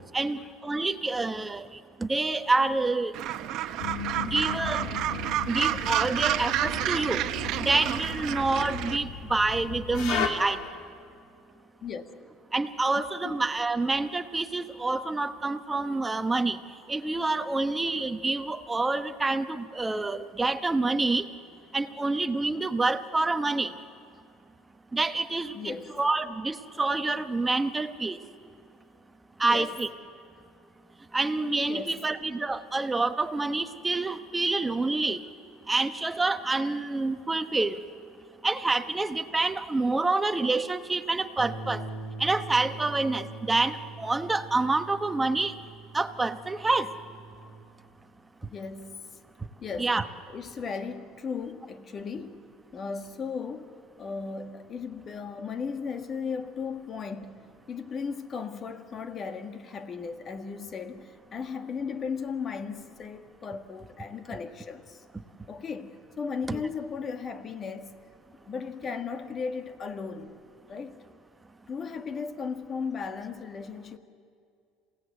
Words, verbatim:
and only uh, they are uh, give uh, give all their efforts to you. That will not be buy with the money, I think. Yes. And also the ma- uh, mental peace is also not come from uh, money. If you are only give all the time to uh, get a money and only doing the work for a money, then it is it Yes. will destroy your mental peace, I Yes. think. And many Yes. people with a, a lot of money still feel lonely, anxious or unfulfilled. And happiness depend more on a relationship and a purpose and a self-awareness than on the amount of money a person has. Yes, yes, Yeah. it's very true actually. Uh, so, uh, it uh, money is necessary up to a point. It brings comfort, not guaranteed happiness, as you said. And happiness depends on mindset, purpose, and connections. Okay, so money can Yes. support your happiness, but it cannot create it alone, right? True happiness comes from balanced relationship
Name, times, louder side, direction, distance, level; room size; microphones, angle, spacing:
voice 1, 0.1-1.6 2.0-3.1 4.3-4.8 5.5-7.2 7.6-10.6 12.5-16.6 16.9-21.2 21.7-23.7 24.9-28.2 29.4-29.9 31.1-35.2 35.7-37.7 38.4-41.8 42.2-45.5 45.9-46.9 49.8-50.0 66.5-66.6, right 3 dB, 15° right, 1.1 m, -27 dB
Gull seagull, 3.1-9.0, right 12 dB, 60° right, 1.1 m, -30 dB
sound 1, 3.8-10.3, left 6 dB, 70° left, 2.7 m, -36 dB
voice 2, 25.5-26.0 29.4-29.8 31.7-32.0 48.4-49.0 49.6-49.9 50.3-53.7 54.0-57.4 57.7-65.0 65.5-67.9 68.4-70.4 70.7-71.0 71.7-74.0, left 5 dB, 35° left, 1.6 m, -36 dB
sound 2, 41.4-47.6, right 3 dB, 50° left, 6.3 m, -42 dB
27.0 x 17.5 x 8.2 m
supercardioid pair, 110°, 0 cm